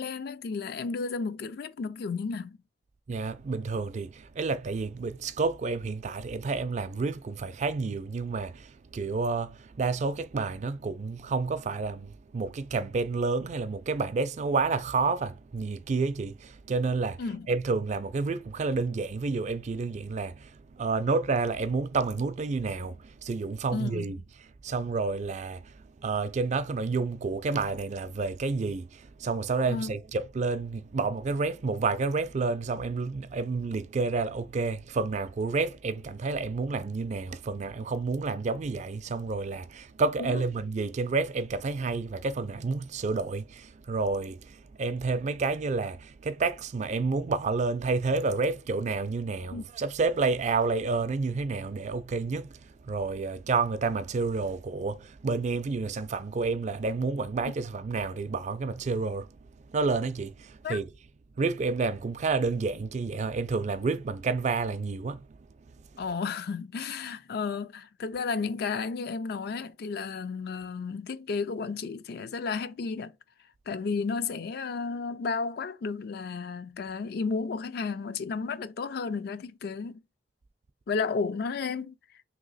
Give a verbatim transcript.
plan á, thì là em đưa ra một cái rep nó kiểu như nào? Dạ, bình thường thì ấy là tại vì bên scope của em hiện tại thì em thấy em làm riff cũng phải khá nhiều, nhưng mà kiểu ờ, đa số các bài nó cũng không có phải là một cái campaign lớn hay là một cái bài desk nó quá là khó và gì kia ấy chị, cho nên là Ừ. em thường làm một cái riff cũng khá là đơn giản. Ví dụ em chỉ đơn giản là ờ, nốt ra là em muốn tông and mood nó như nào, sử dụng Ừ. phông gì, xong rồi là ờ, trên đó có nội dung của cái bài này là về cái gì, xong rồi sau đó em Ừ. sẽ chụp lên, bỏ một cái ref, một vài cái ref lên, xong em em liệt kê ra là ok, phần nào của ref em cảm thấy là em muốn làm như nào, phần nào em không muốn làm giống như vậy, xong rồi là có cái Ừ. element gì trên ref em cảm thấy hay và cái phần nào em muốn sửa đổi, rồi em thêm mấy cái như là cái text mà em muốn bỏ lên thay thế vào ref chỗ nào như nào, sắp xếp layout layer nó như thế nào để ok nhất, rồi ờ, cho người ta material của bên em, ví dụ là sản phẩm của em là đang muốn quảng bá cho sản phẩm nào thì bỏ cái material nó lên đó chị. Thì riff của em làm cũng khá là đơn giản chứ vậy thôi, em thường làm riff bằng Canva là nhiều á. Ồ. ờ, Thực ra là những cái như em nói ấy, thì là ờ, thiết kế của bọn chị sẽ rất là happy đó. Tại vì nó sẽ ờ, bao quát được là cái ý muốn của khách hàng, và chị nắm bắt được tốt hơn được cái thiết kế. Vậy là ổn đó em.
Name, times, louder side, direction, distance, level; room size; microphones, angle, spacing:
voice 1, 0.0-2.6 17.2-17.5 23.7-24.1 29.7-29.9 40.2-40.4 49.5-49.7 60.6-60.8 66.0-73.1 73.7-80.0 80.9-82.0, left 4 dB, 60° left, 0.4 m, -33 dB
voice 2, 3.1-59.4 59.7-60.9 61.4-65.2, right 4 dB, 40° right, 0.4 m, -30 dB
2.9 x 2.9 x 4.0 m
head